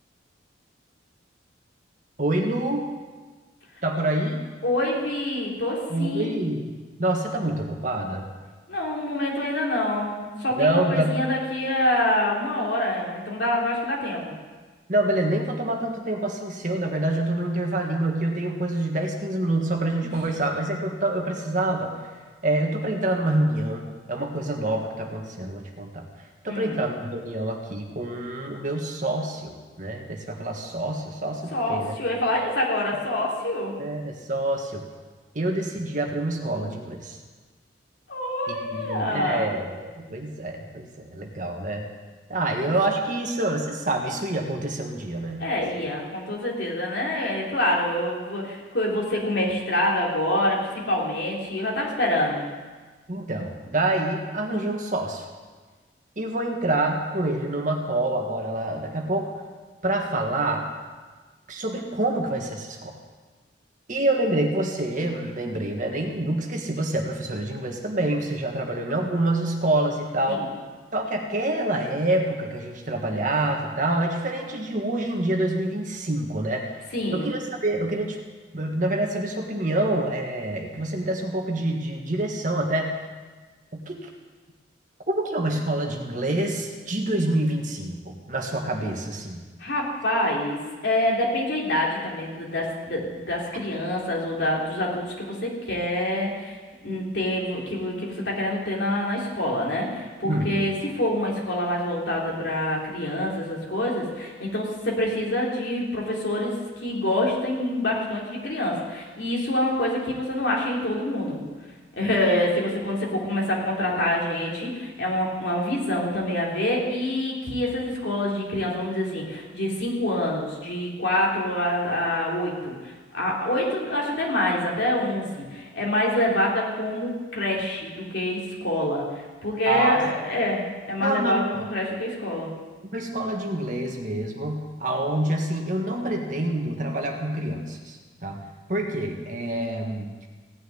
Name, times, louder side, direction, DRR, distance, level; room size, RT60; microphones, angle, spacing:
voice 1, 2.2-2.8 3.8-4.4 5.9-6.7 7.0-8.2 10.5-11.2 14.9-21.9 22.4-26.0 26.4-29.5 29.8-31.9 33.8-34.8 35.3-37.2 38.5-41.8 42.3-45.4 53.1-55.2 56.2-59.3 59.8-60.7 61.5-62.9 63.9-70.5 70.9-76.6 77.1-78.2 78.5-83.0 83.7-84.1 85.1-89.4 100.2-100.5 129.7-130.0 131.0-131.7 132.9-138.0 138.2-138.4 138.7-140.1, right 1 dB, 45° right, 2 dB, 1.7 m, -26 dB
voice 2, 4.6-6.3 8.7-14.3 20.0-20.1 26.5-26.8 31.5-33.7 38.1-39.5 45.4-52.4 70.3-70.5 76.9-77.2 89.6-96.6 96.8-111.4 112.0-132.5, left 1 dB, 65° left, -3 dB, 3.4 m, -26 dB
16.5 x 6.4 x 9.5 m, 1.4 s
head